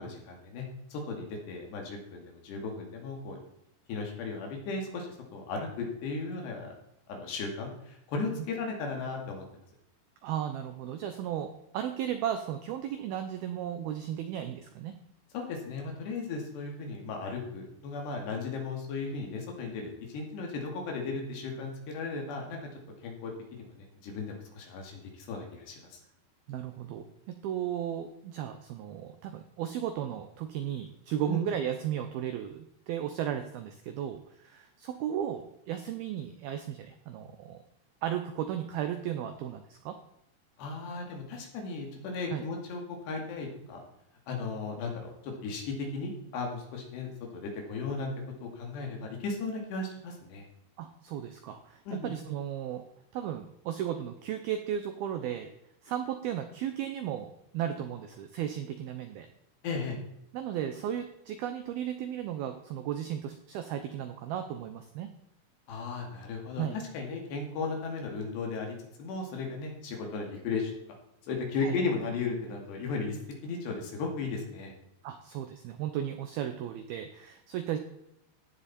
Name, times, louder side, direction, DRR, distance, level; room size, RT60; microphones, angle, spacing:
voice 1, 0.0-3.4 3.9-6.7 7.1-9.4 15.3-22.7 23.0-26.0 31.3-31.4 40.6-43.8 44.3-48.1 48.4-50.5 51.9-52.1 59.6-60.0 65.7-70.7 71.2-74.7, left 4 dB, 65° left, 1 dB, 4.3 m, -36 dB
voice 2, 10.2-15.0 26.5-37.6 38.0-40.0 42.3-42.4 50.8-52.8 53.1-55.5 55.8-59.3 60.3-65.1 66.6-66.8 71.6-71.7 75.0-77.8, right 10 dB, 85° right, 8 dB, 2.1 m, -35 dB
15.5 x 9.8 x 4.4 m, 0.80 s
omnidirectional pair, 5.5 m